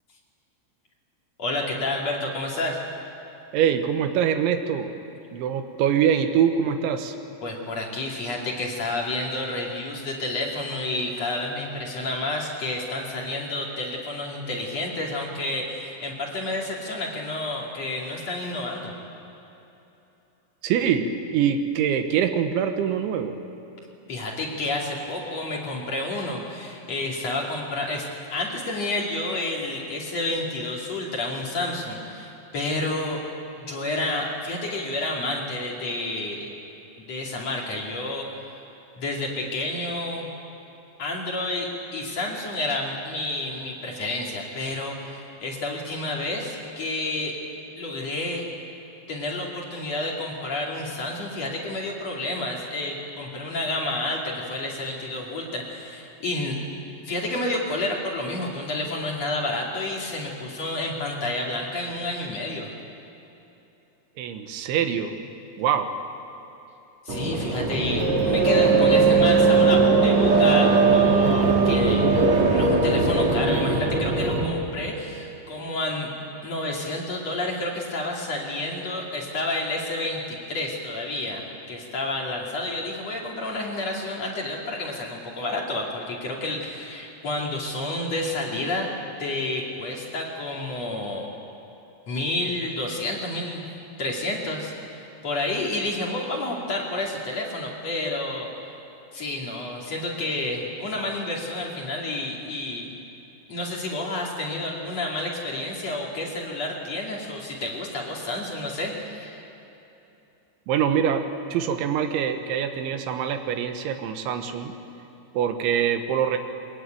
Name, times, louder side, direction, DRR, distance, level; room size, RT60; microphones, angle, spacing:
voice 1, 1.4-2.8 7.4-18.9 24.1-28.1 28.3-33.2 33.7-36.5 37.0-38.3 38.9-40.3 41.0-47.3 47.8-48.4 49.1-56.6 57.0-62.7 67.0-72.1 72.5-76.1 76.4-81.4 81.7-91.3 92.1-93.7 94.0-98.5 99.1-102.9 103.5-109.4, left 2 dB, 40° left, -2 dB, 2.9 m, -30 dB
voice 2, 3.5-4.9 5.3-7.2 20.6-23.3 64.2-65.1 65.6-65.9 110.7-111.2 111.5-114.7 115.3-116.4, right 8 dB, 75° right, 7 dB, 3.4 m, -24 dB
sound 1, 67.1-74.5, right 4 dB, 40° right, 3.4 m, -19 dB
22.5 x 21.0 x 9.2 m, 3.0 s
omnidirectional pair, 5.9 m